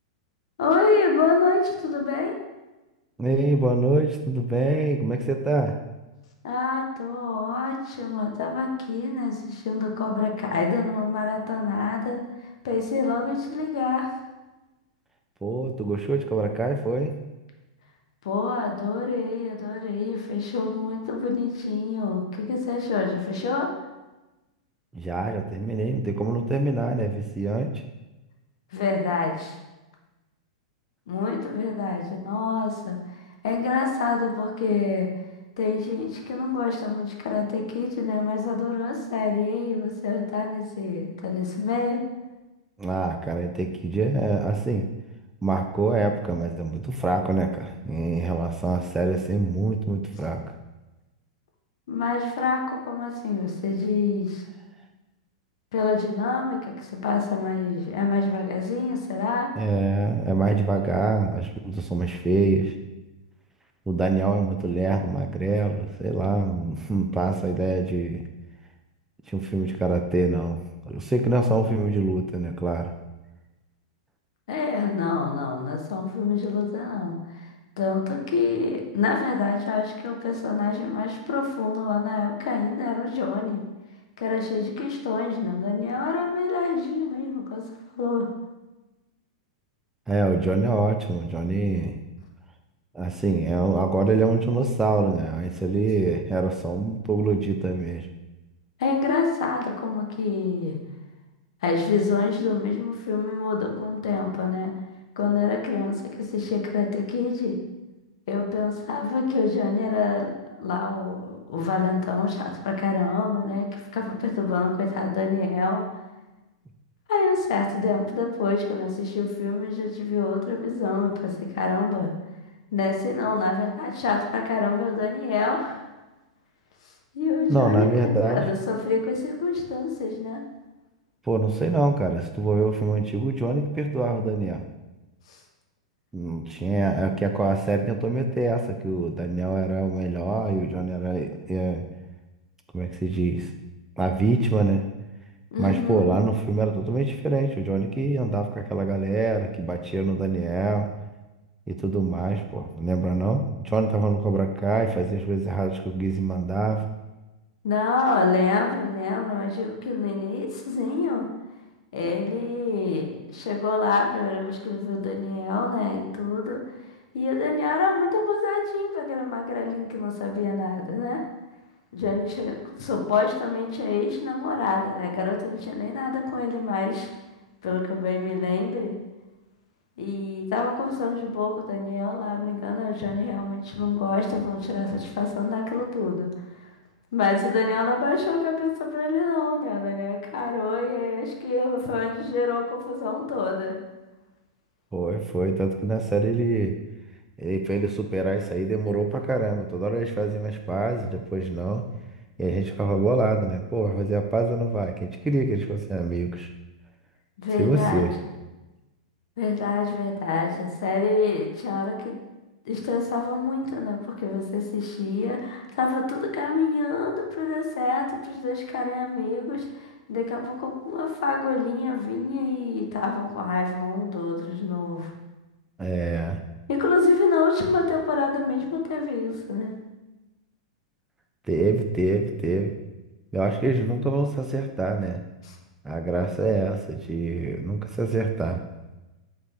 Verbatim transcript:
Oi, boa noite, tudo bem? Ei, boa noite, tudo bem? Como é que você tá? Ah, tô ótima. Tava aqui, né, assistindo Cobra Kai, dando uma maratonada. Pensei logo em te ligar. Pô, tu gostou de Cobra Kai, foi? Pô, adorei, adorei. Fechou muito bonitinho. O que que você achou? Já fechou? Já, já terminei, não tem como não terminar, né? Viciante. Verdade. Muito verdade. Nossa, é engraçado porque tem gente que não gosta muito de Karate Kid, né? Mas adorou a série. E aí, você tá nesse, tá nesse meio? Ah, cara, Karate Kid é assim, marcou a época, mas é muito fraco, né, cara? Em relação à série, assim, muito, muito fraco. Mais fraco, como assim? Você diz pela dinâmica que se passa mais, é mais devagarzinho, será? É, é mais devagar, as lutas são mais feias. O Daniel é muito lerdo, magrelo, sei lá, não passa a ideia de, de um filme de karatê, não. Eu sei que não é só um filme de luta, né, claro. É, não, não, não é só um filme de luta, não. Tanto que, na verdade, eu acho que o personagem mais profundo lá na época ainda era o Johnny, que era cheio de questões, né? O Daniel era meio lerdinho mesmo, como você falou. É, o Johnny é ótimo. O Johnny, assim, é, um- agora ele é um dinossauro, né? Antes ele era só um troglodita mesmo. É engraçado como que as visões do mesmo filme mudam com o tempo, né? Quando eu era criança que assistia Karate Kid, eu pensava que o Johnny era lá o, o valentão chato pra caramba, né? Que ficava perturbando o coitado do Daniel. Aí, um certo tempo depois, quando eu assisti o filme, eu já tive outra visão. Eu pensei, caramba, nesse não, na verdade, chato pra caramba é o Daniel. E o Não, na Johnny, verdade, coitado, sofria com as circunstâncias, né? pô, não sei não, cara. Se tu for ver o filme antigo, o Johnny que perdoava o Daniel. Não tinha, é que a, a série tentou meter essa, que o Daniel era o melhor e o Johnny era, é, como é que se diz? A vítima, né? Mas, pô, lá Uhum. no filme era totalmente diferente. O Johnny que andava com aquela galera, que batia no Daniel e tudo mais, pô. Lembra não? O Johnny tava no Cobra Kai, fazia as coisas erradas que o Gizzy mandava. Não, eu lembro, lembro. Eu digo que no iníciozinho ele chegou lá, a primeira vez que ele viu o Daniel, né, e tudo. E o Daniel era muito abusadinho pra aquele magrelinho que não sabia nada, né? Já tinha supostamente a ex-namorada, né? A garota não tinha nem nada com ele mais, pelo que eu bem me lembro. E tava conversando de boa com o Daniel lá, brincando, a Jane realmente não gosta, vão tirar satisfação daquilo tudo. Mas o Daniel não abaixou a cabeça pra ele não, né? O Daniel encarou e aí acho que foi onde gerou a confusão toda. Foi, foi. Tanto que na série ele, ele, pra ele superar isso aí, demorou pra caramba. Toda hora eles faziam as pazes, depois não. E a gente ficava bolado, né? Pô, vai fazer a paz ou não vai? Que a gente queria que eles fossem amigos. Se Verdade, você. verdade, verdade. A série tinha hora que estressava muito, né? Porque você assistia, tava tudo caminhando pra dar certo, pros dois ficarem amigos. Daqui a pouco uma fagulhinha vinha e estavam com raiva um do outro de novo. É. Inclusive na última temporada mesmo teve isso, né? Teve, teve, teve. Eu acho que eles nunca vão se acertar, né? A graça é essa, de nunca se acertar.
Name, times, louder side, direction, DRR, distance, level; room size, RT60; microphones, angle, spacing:
voice 1, 0.6-2.4 6.4-14.1 18.2-23.7 28.7-29.6 31.1-33.0 33.4-35.1 35.6-42.0 51.9-54.4 55.7-59.5 74.5-77.5 77.8-83.6 84.2-88.3 98.8-100.8 101.6-104.7 105.2-107.6 108.3-115.9 117.1-122.1 122.7-125.8 127.1-130.4 135.3-135.4 145.5-146.1 157.6-161.3 161.9-166.6 167.1-171.2 171.9-177.1 177.6-179.0 180.0-186.3 186.6-186.7 187.1-193.9 207.4-208.0 209.4-212.2 212.6-225.1 226.7-229.8 235.4-235.5, left 4 dB, 60° left, 2 dB, 0.7 m, -26 dB
voice 2, 3.2-5.8 15.4-17.1 24.9-27.8 42.8-44.9 45.4-50.4 59.6-62.7 63.9-68.2 69.3-70.6 70.9-72.9 90.1-92.0 92.9-98.1 127.5-128.4 131.3-134.6 136.1-141.8 142.7-143.5 144.0-144.9 145.6-150.9 151.7-156.8 194.9-196.8 197.4-201.9 202.4-206.5 207.6-208.1 225.8-226.4 231.5-232.7 233.3-235.2 235.8-238.6, right 3 dB, 10° right, 4 dB, 0.3 m, -25 dB
3.8 x 3.3 x 3.4 m, 1.1 s
figure-of-eight pair, 100°, 3 cm